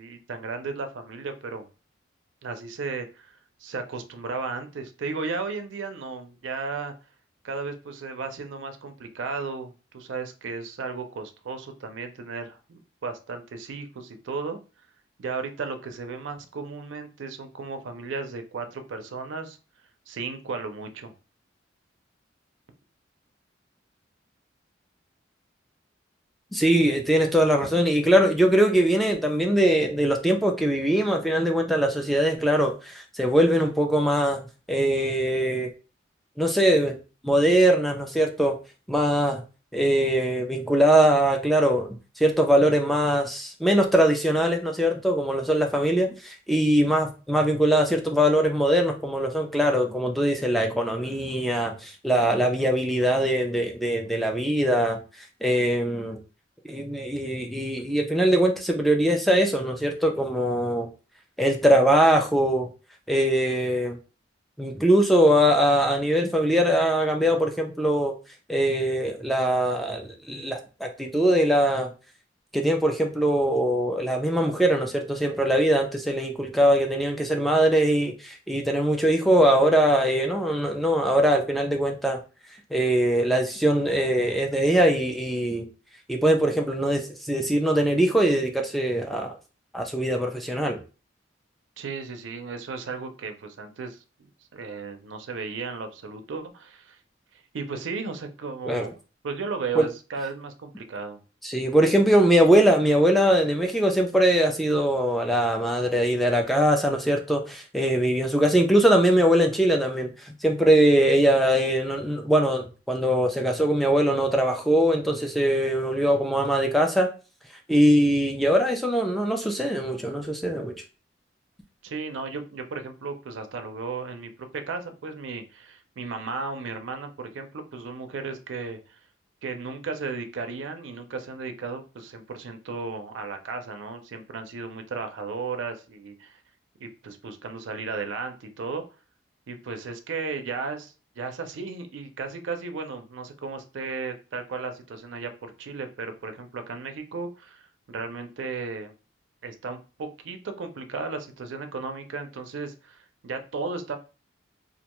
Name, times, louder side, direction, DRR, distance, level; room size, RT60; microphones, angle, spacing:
voice 1, 0.0-1.7 2.4-6.9 7.4-14.6 15.2-19.6 20.1-21.2 91.8-97.0 97.5-99.0 99.2-101.2 121.8-129.0 129.4-136.4 136.8-138.8 139.5-147.6 147.9-148.9 149.4-154.0, right 4 dB, 85° right, 7 dB, 0.4 m, -35 dB
voice 2, 26.5-34.4 34.7-35.7 36.4-37.0 37.2-38.6 38.9-39.4 39.7-41.9 42.2-55.0 55.4-56.2 56.6-60.9 61.4-62.7 63.1-64.0 64.6-68.1 68.5-71.9 72.5-82.2 82.7-85.6 86.1-89.3 89.7-90.8 98.7-98.9 99.8-99.9 101.4-117.1 117.7-120.7, right 1 dB, ahead, 2 dB, 0.4 m, -22 dB
2.4 x 2.2 x 2.9 m, 0.33 s
head